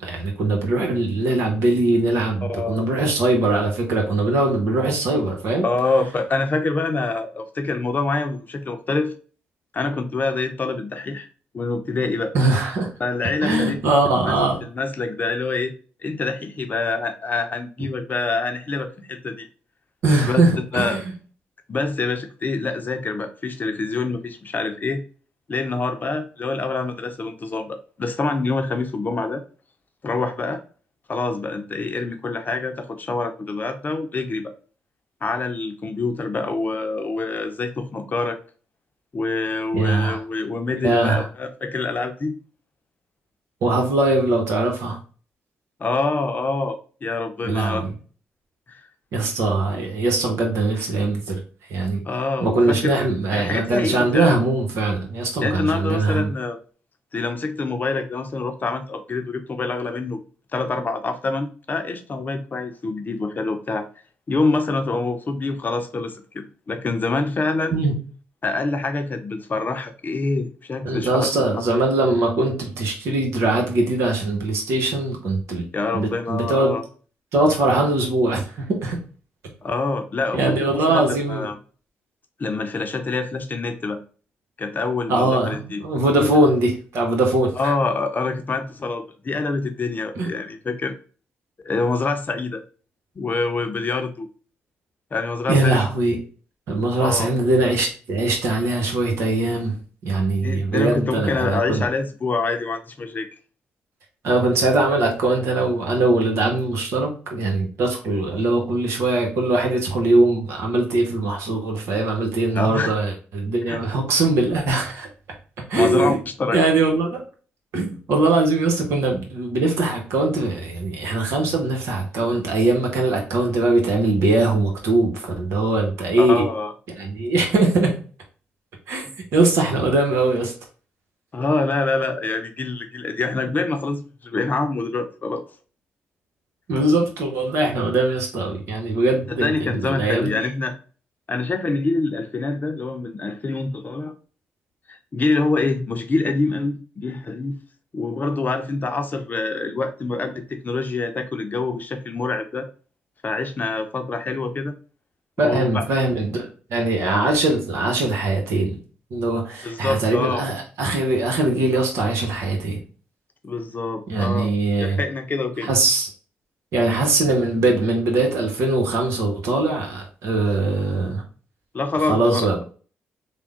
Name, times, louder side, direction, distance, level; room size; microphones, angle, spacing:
voice 1, 0.0-5.7 12.3-12.9 13.4-14.6 20.0-21.1 39.7-40.2 40.7-41.2 43.6-45.0 47.4-47.9 49.1-51.4 51.7-52.0 52.4-56.3 67.7-67.9 70.8-75.7 75.9-76.7 77.3-79.0 80.3-81.5 85.1-87.7 90.1-90.3 95.5-96.2 96.7-101.8 104.2-115.1 115.7-116.2 116.5-117.2 117.7-126.5 127.0-127.9 128.9-130.5 136.7-140.5 155.4-158.8 159.1-162.8 164.1-165.0 165.6-166.1 166.7-171.2 172.1-172.6, right 2 dB, 75° right, 1.1 m, -21 dB
voice 2, 2.5-2.9 5.6-9.1 9.7-11.3 11.5-12.3 13.0-15.7 16.0-19.5 20.2-20.4 20.7-21.0 21.7-25.0 25.5-29.4 30.0-30.6 31.1-34.5 35.2-38.4 39.1-42.4 45.8-47.8 48.7-48.8 52.1-53.0 53.3-54.4 55.4-56.6 57.1-60.2 60.5-63.9 64.3-67.7 68.4-71.3 75.7-76.8 79.6-81.6 82.4-84.0 84.6-85.8 86.2-86.3 87.6-90.9 91.6-92.6 93.2-94.3 95.1-95.8 97.0-97.3 100.4-103.3 112.5-112.9 113.7-113.8 115.7-116.6 126.2-126.7 131.3-135.4 139.4-140.7 141.3-144.1 144.9-147.6 147.9-152.7 153.2-154.7 155.4-155.8 159.6-160.4 163.4-164.5 164.8-165.7 171.7-172.4, left 3 dB, 40° left, 0.7 m, -26 dB
3.5 x 2.2 x 3.6 m
supercardioid pair, 50°, 5 cm